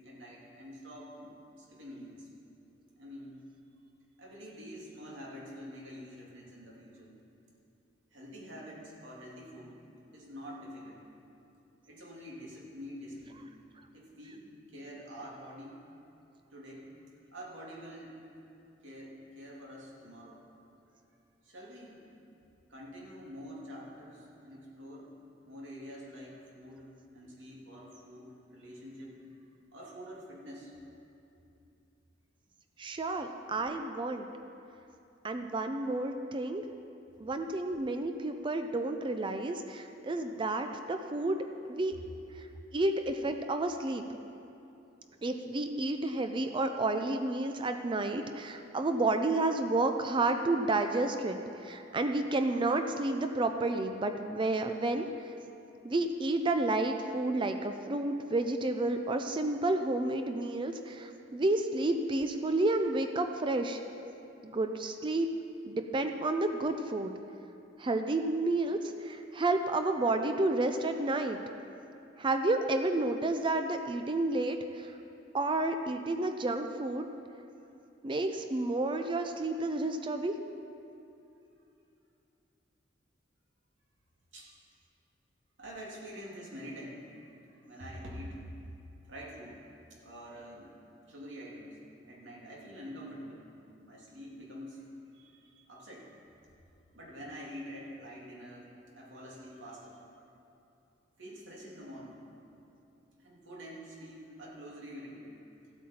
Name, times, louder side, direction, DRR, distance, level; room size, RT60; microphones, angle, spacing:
voice 1, 0.0-2.3 2.9-3.5 4.2-7.1 8.1-9.8 10.1-11.0 11.9-13.4 13.9-15.8 16.5-16.9 17.3-18.2 18.8-20.4 21.4-22.1 22.7-25.1 25.5-29.2 29.7-30.7 34.6-34.7 84.3-84.5 85.6-88.5 89.1-89.6 89.9-90.8 91.1-91.8 92.0-93.5 93.8-94.9 95.1-96.1 96.9-100.0 101.2-102.2 103.2-105.4, equal, 80° right, -4 dB, 2.5 m, -47 dB
voice 2, 32.8-34.3 35.2-36.6 37.2-41.4 41.7-42.0 42.4-42.5 42.7-44.0 45.2-55.1 55.8-63.8 64.4-65.3 65.7-67.1 67.8-71.4 72.2-74.9 75.3-77.1 78.0-80.3, right 2 dB, 25° right, 6 dB, 0.4 m, -30 dB
15.0 x 8.4 x 4.3 m, 2.7 s
head